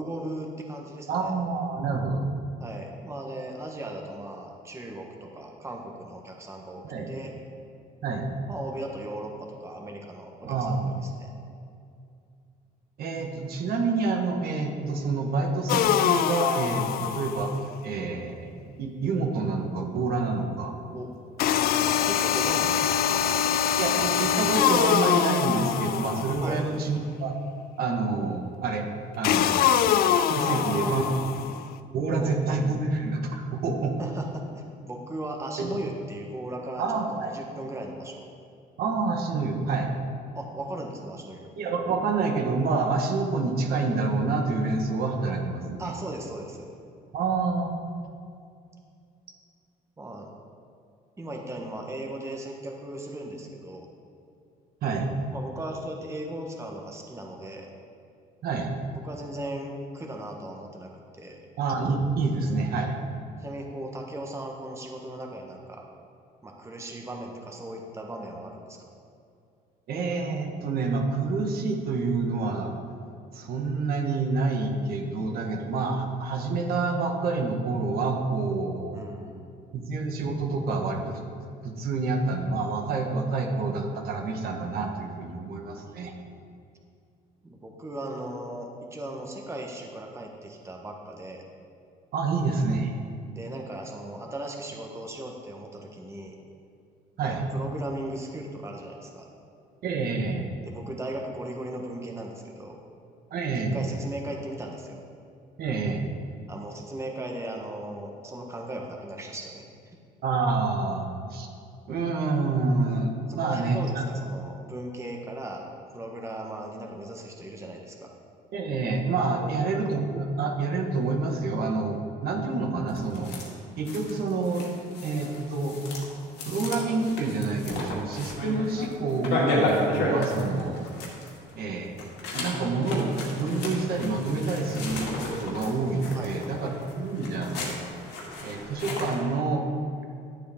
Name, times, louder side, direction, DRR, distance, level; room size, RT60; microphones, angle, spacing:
voice 1, 0.0-1.3 2.6-7.3 8.5-10.8 11.1-11.3 20.9-21.1 21.8-23.1 26.4-26.6 30.4-31.3 32.2-32.4 34.0-38.2 40.3-41.5 45.8-46.7 50.0-50.3 51.2-53.9 55.3-57.7 59.0-61.4 63.4-65.8 66.4-68.8 78.9-79.5 85.8-86.1 87.4-91.4 93.3-96.4 97.2-99.3 100.6-102.8 103.7-105.0 106.5-109.6 113.3-115.7 115.9-118.1 119.4-119.6 136.1-136.4, right 1 dB, 15° right, 1 dB, 1.1 m, -37 dB
voice 2, 1.1-2.2 6.8-7.1 8.0-8.3 10.4-11.0 13.0-17.5 17.8-18.5 18.8-20.7 23.8-27.3 27.8-28.9 29.1-29.6 30.3-31.0 31.9-34.0 35.6-35.7 36.8-37.4 38.8-39.9 41.6-45.9 47.1-47.7 54.8-55.1 58.4-58.7 61.6-63.0 69.9-72.8 73.3-79.0 79.7-81.2 81.6-86.1 92.1-92.9 97.2-97.4 99.8-100.5 103.3-103.9 105.6-106.0 110.2-111.5 111.9-114.0 118.5-123.3 123.8-124.7 125.0-125.8 126.4-130.9 131.5-132.0 132.3-137.7 138.4-139.6, right 3 dB, 65° right, 2 dB, 1.3 m, -28 dB
sound 1, 15.7-17.7 21.4-26.7 29.2-31.6, left 9 dB, 65° left, 0.5 m, -24 dB
sound 2, 122.9-123.5 123.8-131.5 132.0-139.2, left 1 dB, 80° left, 2.1 m, -32 dB
11.5 x 7.5 x 3.5 m, 2.4 s
cardioid pair, 110°, 17 cm